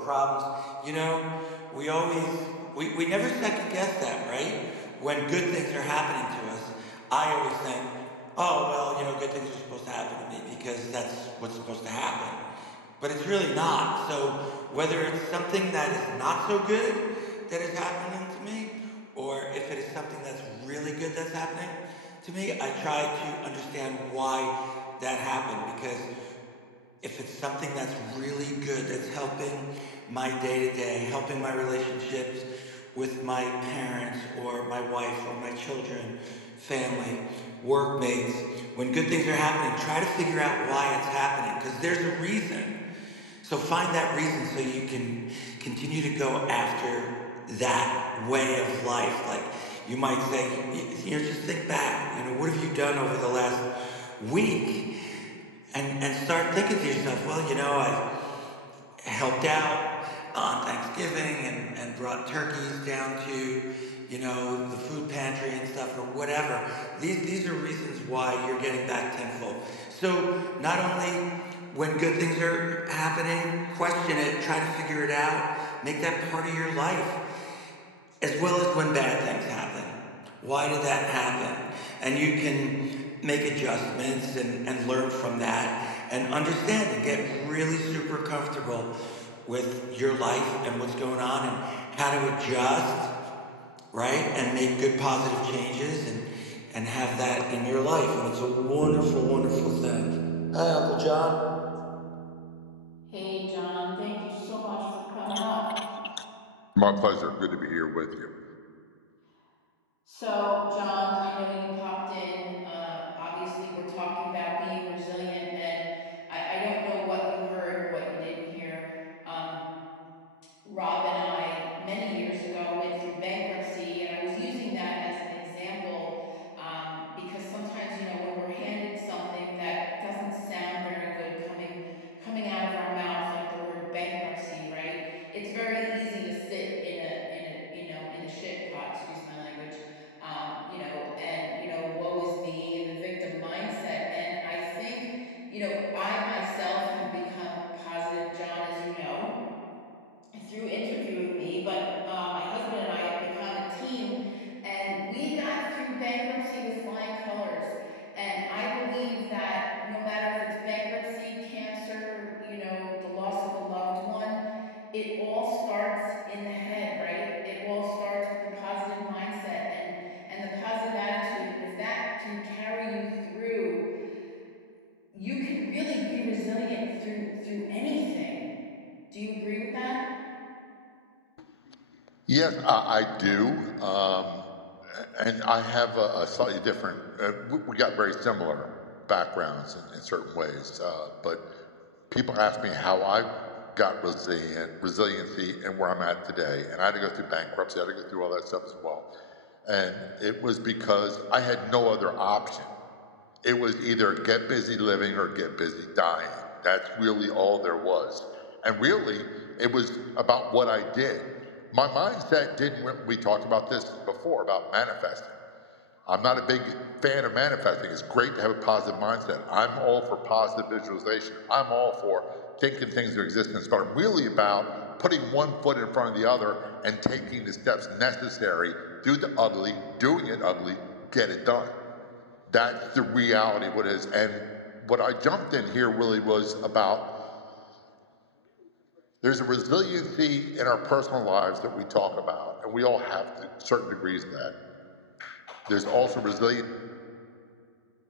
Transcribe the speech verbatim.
problems. You know, we always, we, we never second guess that, right? When good things are happening to us, I always think, oh, well, you know, good things are supposed to happen to me because that's what's supposed to happen. But it's really not. So whether it's something that is not so good that is happening to me, or if it is something that's really good that's happening to me, I try to understand why that happened. Because if it's something that's really good, that's helping my day-to-day, helping my relationships with my parents or my wife or my children, family, workmates, when good things are happening, try to figure out why it's happening, because there's a reason. So find that reason so you can continue to go after that way of life. Like you might say, you know, just think back, you know, what have you done over the last week? And, and start thinking to yourself, well, you know, I've helped out on Thanksgiving and, and brought turkeys down to, you know, the food pantry and stuff or whatever. These, these are reasons why you're getting back tenfold. So not only when good things are happening, question it, try to figure it out, make that part of your life, as well as when bad things happen. Why did that happen? And you can make adjustments and, and learn from that and understand and get really super comfortable with your life and what's going on and how to adjust, right? And make good positive changes and, and have that in your life. And it's a wonderful, wonderful thing. Hi, Uncle John. Hey, John. Thank you so much for coming up. My pleasure. Good to be here with you. So, John, I know you popped in. Uh, obviously, we're talking about being resilient, and I, I don't know what you heard or what you didn't hear. Um, Rob and I, many years ago, went through bankruptcy, and I was using that as an example um, because sometimes, you know, when we're handed something that doesn't sound very good coming coming out of our mouth, like the word bankruptcy, right? It's very easy to sit in a in a you know in a shit pot. Excuse my language. Um, you know, and you know, woe is me, and the victim mindset. And I think, you know, I myself have become positive, John, as you know, through interviewing me, but uh, my husband and I have become a team, and we got through bankruptcy with flying colors. And I believe that no matter if it's bankruptcy, cancer, you know, the loss of a loved one, it all starts in the head, right? It all starts with the positive mindset and and the positive attitude. And if that can carry you through, you can really be resilient through through anything. Do you agree with that? Yes, I, I do. Um, and I have a, a slightly different, uh, we, we got very similar backgrounds in, in certain ways. Uh, but people ask me how I got resilient, resiliency and where I'm at today. And I had to go through bankruptcy, I had to go through all that stuff as well. And it was because I had no other option. It was either get busy living or get busy dying. That's really all there was. And really, it was about what I did. My mindset didn't, we talked about this before, about manifesting. I'm not a big fan of manifesting. It's great to have a positive mindset. I'm all for positive visualization. I'm all for thinking things into existence, but I'm really about putting one foot in front of the other and taking the steps necessary, do the ugly, doing it ugly, get it done. That's the reality of what it is. And what I jumped in here really was about, there's a resiliency in our personal lives that we talk about, and we all have certain degrees of that. There's also resilience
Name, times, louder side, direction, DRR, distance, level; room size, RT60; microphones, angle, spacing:
voice 1, 0.0-7.8 8.4-26.3 27.0-47.1 47.5-47.9 48.2-55.3 55.7-58.5 59.0-71.2 71.5-77.7 78.2-80.0 80.4-93.1 93.9-100.1 100.5-101.4, equal, ahead, -2 dB, 1.0 m, -29 dB
Bass guitar, 98.8-103.1, right 9 dB, 55° right, 0.5 m, -31 dB
voice 2, 103.1-105.6 110.1-119.0 119.2-119.6 120.6-149.3 150.3-174.3 175.1-178.5 179.1-180.0, left 2 dB, 40° left, -8 dB, 2.1 m, -32 dB
voice 3, 106.8-108.3 182.3-184.4 184.8-188.7 189.1-191.4 192.1-193.4 193.8-199.2 199.6-202.7 203.4-208.2 208.6-209.2 209.6-211.2 211.7-215.2 216.1-216.8 217.0-222.2 222.6-224.7 225.0-228.7 229.0-230.8 231.1-231.7 232.5-234.4 234.8-237.0 239.2-244.5 245.2-246.6, left 6 dB, 85° left, 12 dB, 0.4 m, -26 dB
10.5 x 4.6 x 4.9 m, 2.4 s
figure-of-eight pair, 110°, 13 cm